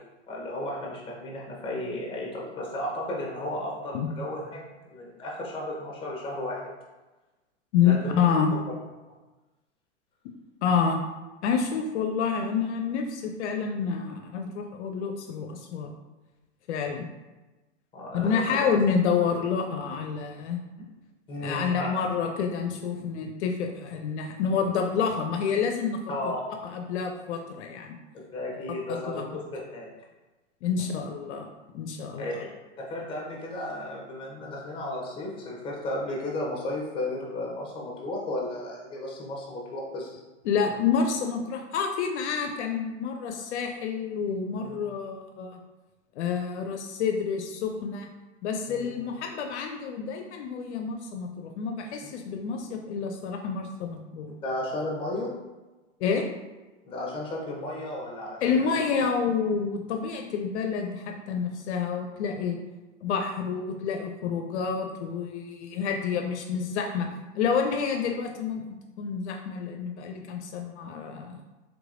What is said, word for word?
فاللي هو احنا مش فاهمين احنا في اي اي توبيك، بس اعتقد ان هو افضل جو هناك من اخر شهر اتناشر لشهر واحد. ده م- اللي اه بفكر. اه اشوف والله انا نفسي فعلا اروح الاقصر واسوان فعلا. آه، الأقصر نحاول وأسوان. ندور لها على ن- على آه مرة كده، نشوف نتفق ان نوضب لها، ما هي لازم نخطط آه، لها قبلها بفترة يعني. ده أكيد، بس نخطط لها هتتبسط هناك. ان شاء الله ان شاء الله. آه، سافرت قبل كده، بما إننا داخلين على الصيف، سافرت قبل كده مصايف غير مرسى مطروح، ولا هي بس مرسى مطروح بس؟ لا مرسى مطروح اه في معاه كان مرة الساحل ومرة مم. آه راس سدر السخنة، بس مم. المحبب عندي ودايما هي مرسى مطروح، ما بحسش بالمصيف الا الصراحة مرسى مطروح. ده عشان المية؟ ايه ده عشان شكل المية ولا علشان ايه؟ المية وطبيعة البلد حتى نفسها، وتلاقي بحر وتلاقي خروجات وهادية، مش مش زحمة. لو ان هي دلوقتي ممكن تكون زحمة لان بقى لي كام سنة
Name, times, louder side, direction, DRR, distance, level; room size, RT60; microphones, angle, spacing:
voice 1, 0.3-4.6 4.9-6.6 7.8-8.2 17.9-18.4 21.3-21.9 26.1-26.4 28.3-29.9 32.2-32.4 32.8-40.2 44.6-44.8 48.7-48.9 54.4-55.3 56.8-58.9, left 1 dB, 15° left, -2 dB, 0.9 m, -34 dB
voice 2, 7.7-8.5 10.6-11.0 11.4-15.9 16.7-17.1 18.1-20.6 21.4-26.0 26.6-27.9 28.7-29.2 30.6-31.5 31.7-32.4 40.5-45.6 46.2-48.1 48.4-54.3 56.0-56.3 58.4-62.6 63.0-68.6 69.0-71.4, left 6 dB, 65° left, 3 dB, 0.5 m, -28 dB
3.4 x 3.1 x 2.5 m, 1.2 s
hypercardioid pair, 125°, 36 cm